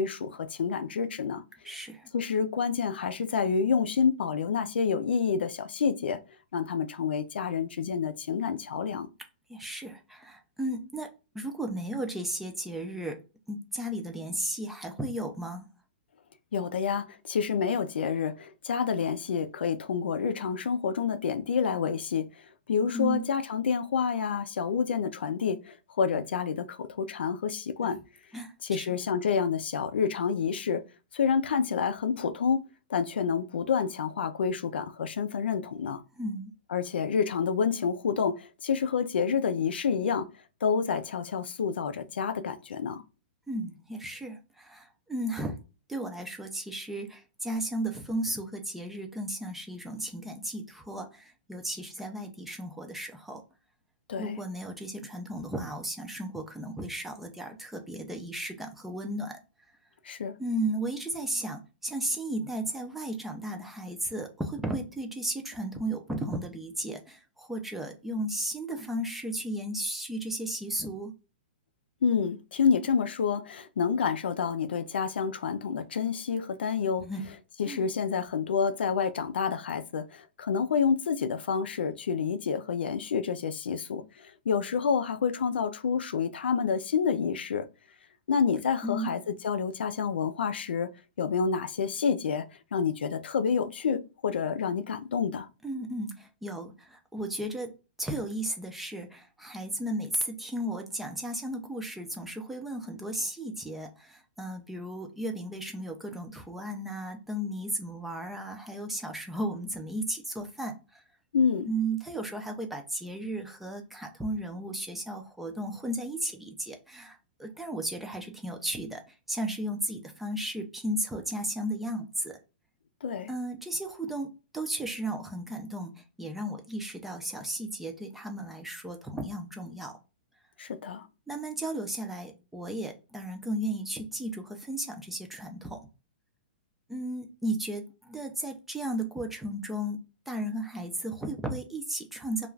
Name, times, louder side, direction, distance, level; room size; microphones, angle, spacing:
voice 1, 0.0-1.4 2.1-6.2 6.5-9.1 16.5-22.3 22.7-28.0 28.7-30.8 31.1-32.6 32.9-36.0 36.7-40.3 40.6-43.0 54.1-54.4 60.0-60.4 72.0-77.1 77.6-87.7 88.3-90.9 91.2-92.5 92.7-95.5 111.3-111.7 123.0-123.3 130.6-131.1, left 6 dB, 90° left, 0.4 m, -28 dB
voice 2, 1.6-2.1 9.5-11.1 11.3-13.2 13.5-15.7 22.9-23.3 28.3-28.9 36.1-36.5 43.5-45.6 45.9-53.4 54.2-59.4 60.4-71.1 77.0-77.2 77.6-77.9 88.8-89.2 95.6-97.7 98.0-111.0 111.7-119.0 119.3-122.4 123.3-130.0 131.3-135.8 136.9-142.5, right 1 dB, 5° right, 0.4 m, -34 dB
2.4 x 2.3 x 3.1 m
hypercardioid pair, 155°, 5 cm